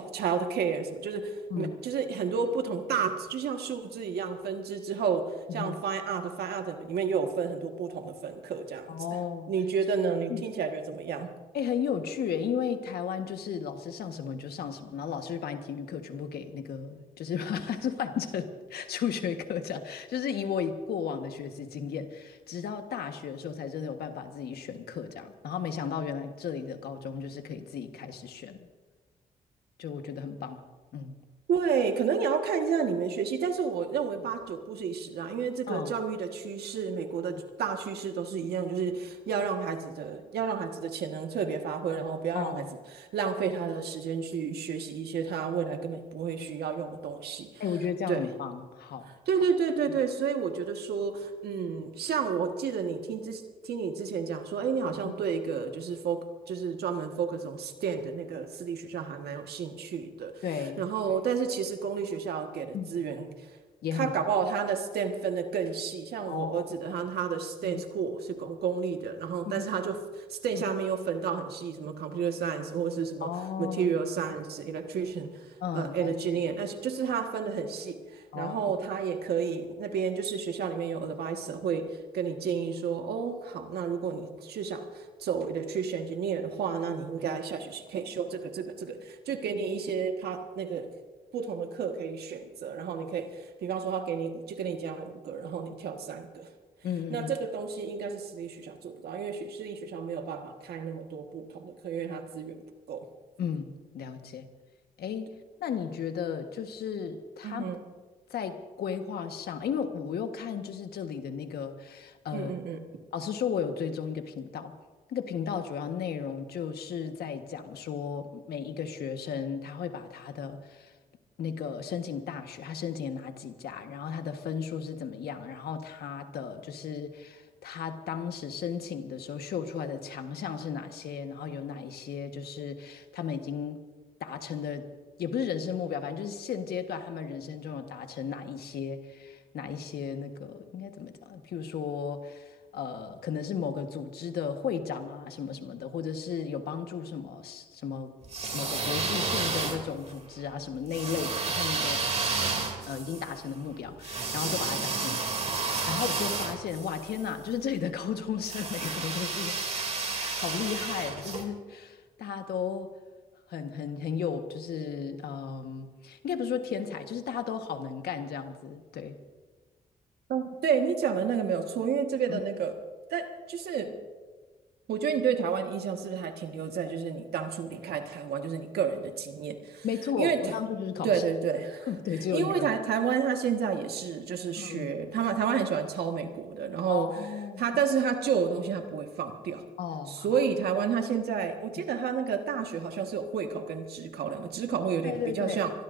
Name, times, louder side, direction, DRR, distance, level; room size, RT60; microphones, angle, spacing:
voice 1, 0.0-5.3 5.5-8.9 9.5-11.3 31.5-42.6 42.9-47.6 48.1-48.2 49.3-56.2 56.5-60.4 60.8-63.3 63.9-73.3 73.6-90.9 91.3-96.5 97.1-102.6 102.9-103.1 107.4-107.8 112.3-112.8 170.3-172.7 173.1-173.9 174.9-179.8 180.2-180.4 181.0-181.9 182.3-187.1 187.6-189.6 190.1-195.7, right 6 dB, 80° right, 5 dB, 1.6 m, -31 dB
voice 2, 8.9-9.5 10.3-10.4 11.5-28.7 29.8-30.6 30.9-31.1 35.7-35.9 37.3-37.4 42.3-42.7 47.6-49.2 55.0-55.1 60.4-60.9 62.7-63.0 63.8-64.1 66.3-66.6 67.6-67.8 70.5-70.6 73.2-74.0 75.6-76.4 78.3-78.7 96.8-97.3 103.4-104.5 105.0-107.6 108.3-112.5 113.1-114.8 115.1-120.9 121.4-133.8 134.2-134.9 135.2-148.1 148.5-152.1 152.9-159.6 160.1-162.9 163.5-169.2 172.3-172.4 179.8-181.2 181.9-182.7 184.6-184.9 186.9-187.6 189.8-190.4 195.0-195.6, left 7 dB, 75° left, 7 dB, 1.5 m, -34 dB
sound 1, 148.2-150.1 150.9-157.3 158.4-161.4, right 4 dB, 40° right, 2.9 m, -31 dB
25.0 x 21.5 x 2.7 m, 1.3 s
supercardioid pair, 60°, 16 cm